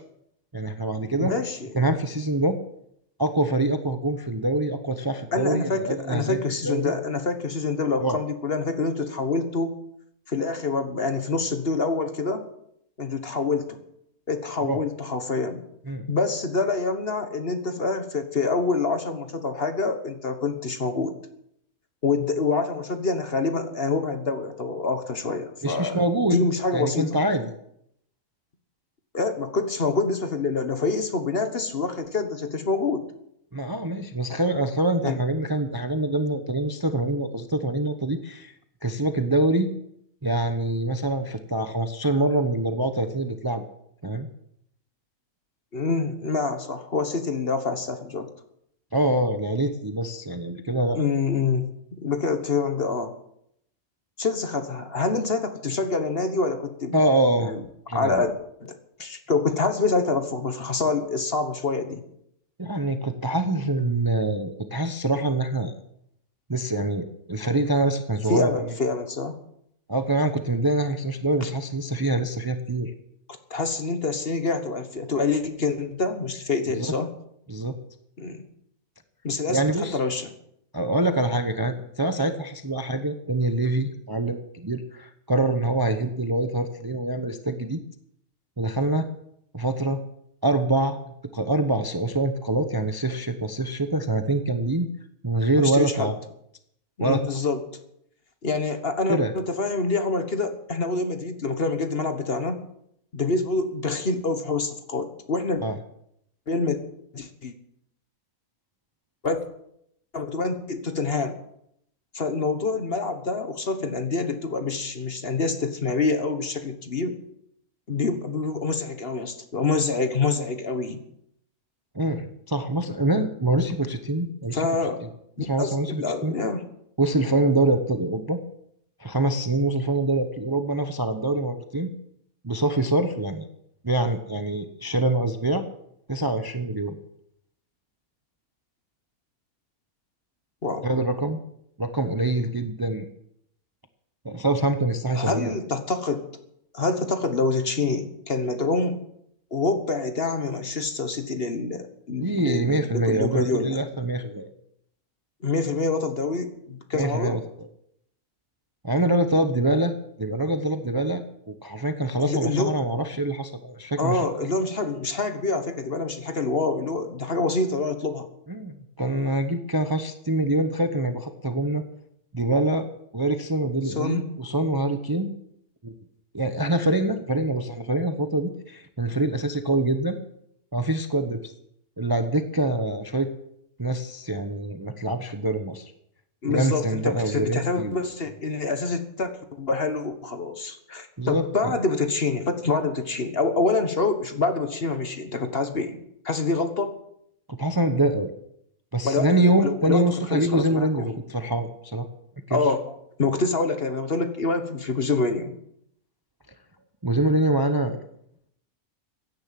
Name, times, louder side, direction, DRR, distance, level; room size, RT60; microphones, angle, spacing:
voice 1, 0.5-1.3 1.7-2.6 3.2-6.9 8.0-8.2 14.6-14.8 15.9-16.1 25.6-26.5 26.7-27.5 33.5-38.5 38.8-39.7 40.2-43.7 44.0-44.3 48.9-51.1 56.9-57.5 57.9-58.2 62.6-65.7 66.5-68.8 69.9-72.9 76.7-76.9 77.5-77.8 79.5-80.0 80.7-87.8 88.6-89.1 89.5-90.0 90.4-91.0 91.3-94.9 95.2-96.2 97.0-97.2 99.1-99.3 105.6-105.8 121.9-124.7 125.4-126.3 127.0-128.4 129.0-131.9 132.4-133.5 133.8-135.6 136.1-137.0 140.8-141.4 141.8-143.1 144.2-145.5 152.2-154.5 156.9-157.7 158.8-159.9 160.2-164.2 168.5-171.8 172.3-172.9 173.1-175.3 175.8-175.9 176.3-180.2 180.7-181.4 182.0-183.3 183.8-185.9 186.4-188.0 191.2-191.7 197.5-198.3 198.9-202.1 202.5-202.6 207.0-208.0, right 2 dB, 20° right, 8 dB, 0.8 m, -25 dB
voice 2, 1.2-1.7 5.3-9.7 10.3-12.5 13.0-13.8 14.3-15.6 16.1-21.2 22.0-26.0 26.3-27.2 29.1-33.1 35.0-35.2 45.7-48.3 50.9-51.7 52.0-53.1 54.2-57.0 57.4-57.6 57.9-58.3 58.6-62.0 68.3-69.4 71.4-71.5 73.5-77.1 78.2-78.4 79.2-80.3 95.6-96.1 97.0-97.6 98.4-102.6 103.1-105.6 106.5-106.8 107.1-107.5 109.2-109.4 110.1-111.3 112.1-117.2 117.9-121.0 124.5-125.0 125.4-126.7 140.6-140.9 145.1-146.3 146.7-149.0 149.5-153.8 155.4-157.4 162.2-162.7 164.0-168.3 174.0-174.3 186.4-196.0 196.2-196.9 199.0-201.1 202.5-202.9 203.2-205.5, left 3 dB, 45° left, 8 dB, 1.5 m, -26 dB
16.0 x 10.5 x 7.6 m, 0.73 s
omnidirectional pair, 1.5 m